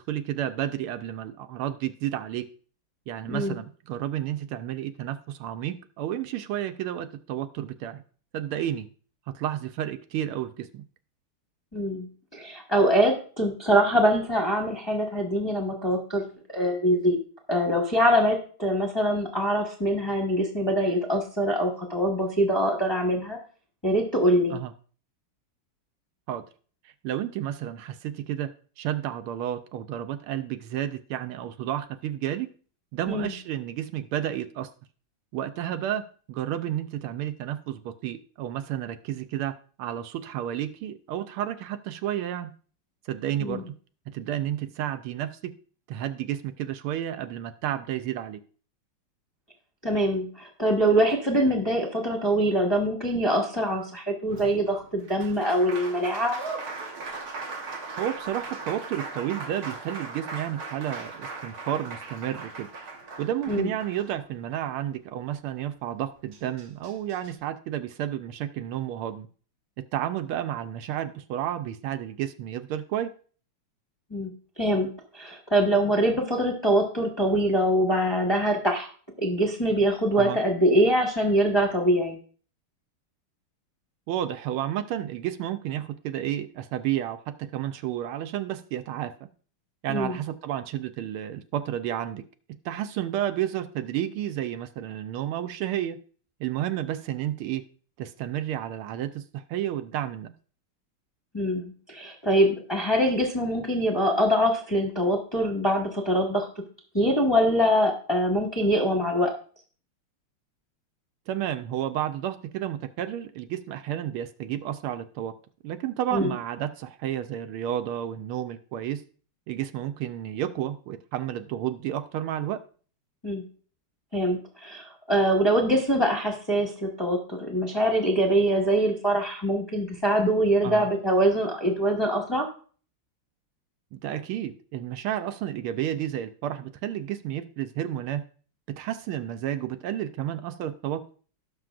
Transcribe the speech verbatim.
تدخلي كده بدري قبل ما الأعراض دي تزيد عليكِ، يعني إمم. مثلًا جرّبي إن أنتِ تعملي إيه تنفُّس عميق أو امشي شوية كده وقت التوتر بتاعِك، صدقيني هتلاحظي فرق كتير أوي في جسمِك. إمم. أوقات بصراحة بانسى أعمل حاجة تهدّيني لمّا التوتر آآ بيزيد، آآ لو في علامات مثلًا أعرف منها إن جسمي بدأ يتأثّر أو خطوات بسيطة أقدر أعملها، يا ريت تقول لي. أها، حاضر. لو أنتِ مثلًا حسيتِ كده شد عضلات أو ضربات قلبِك زادت يعني أو صداع خفيف جالِك، ده إمم. مؤشر إن جسمِك بدأ يتأثر. وقتها بقى جربي إن أنتِ تعملي تنفس بطيء أو مثلًا ركزي كده على صوت حواليكِ أو اتحركي حتى شوية يعني. صدقيني إمم. برضه هتبدئي إن أنتِ تساعدي نفسِك تهدّي جسمِك كده شوية قبل ما التعب ده يزيد عليكِ. تمام. طيب لو الواحد فضل متضايق فترة طويلة، ده ممكن يأثّر على صحته زي ضغط الدم أو المناعة؟ هو بصراحة التوتر الطويل ده بيخلّي الجسم يعني في حالة استنفار مستمر كده، وده ممكن إمم. يعني يضعف المناعة عندِك أو مثلًا يرفع ضغط الدم أو يعني ساعات كده بيسبب مشاكل نوم وهضم. التعامل بقى مع المشاعر بسرعة بيساعد الجسم يفضل كويس. إمم. فهمت. طيب لو مرّيت بفترة توتر طويلة وبعدها ارتحت، الجسم بياخد وقت أها. قد إيه عشان يرجع طبيعي؟ واضح، هو عامةً الجسم ممكن ياخد كده إيه أسابيع أو حتى كمان شهور علشان بس يتعافى، يعني على إمم. حسب طبعًا شدة ال الفترة دي عندِك. التحسُّن بقى بيظهر تدريجي زي مثلًا النوم أو الشهية، المهم بس إن أنتِ إيه، تستمري على العادات الصحية والدعم النفسي. إمم. طيب هل الجسم ممكن يبقى أضعف للتوتر بعد فترات ضغط كتير والّا آآ ممكن يقوى مع الوقت؟ تمام، هو بعد ضغط كده متكرر الجسم أحيانًا بيستجيب أسرع للتوتر، لكن طبعًا مع إمم. عادات صحية زي الرياضة والنوم الكويس، الجسم ممكن يقوى ويتحمل الضغوط دي أكتر مع الوقت. إمم. فهمت. آآ ولو الجسم بقى حساس للتوتر، المشاعر الإيجابية زي الفرح ممكن تساعده يرجع أها. بتوازن يتوازن أسرع؟ ده أكيد المشاعر أصلا الإيجابية دي زي الفرح بتخلي الجسم يفرز هرمونات بتحسن المزاج وبتقلل كمان أثر التوتر.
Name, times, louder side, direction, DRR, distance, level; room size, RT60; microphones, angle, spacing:
voice 1, 0.0-2.5 3.1-8.0 8.3-8.9 9.3-10.9 24.5-24.7 26.3-26.4 26.8-28.5 28.8-32.5 32.9-34.7 35.3-42.5 43.1-43.8 44.1-45.5 45.9-48.4 58.0-62.7 63.2-69.3 69.8-73.1 80.1-80.4 84.1-89.3 89.8-92.2 92.6-96.0 96.4-97.6 98.0-100.3 111.3-115.3 115.6-119.0 119.5-122.6 130.6-130.9 133.9-138.2 138.7-141.0, right 11 dB, 80° right, 11 dB, 1.5 m, -31 dB
voice 2, 11.7-12.1 12.3-17.2 17.5-23.4 23.8-24.6 33.1-33.3 43.4-43.6 49.8-56.4 63.5-63.7 74.1-74.9 75.1-78.9 79.2-82.2 89.9-90.1 101.3-106.5 106.9-109.3 116.1-116.3 123.2-123.4 124.1-132.5, equal, 15° left, 0 dB, 0.9 m, -24 dB
Applause, 54.3-64.6 65.9-66.0 66.3-67.3, right 3 dB, 50° right, 1.4 m, -39 dB
17.5 x 5.9 x 2.5 m, 0.41 s
omnidirectional pair, 2.4 m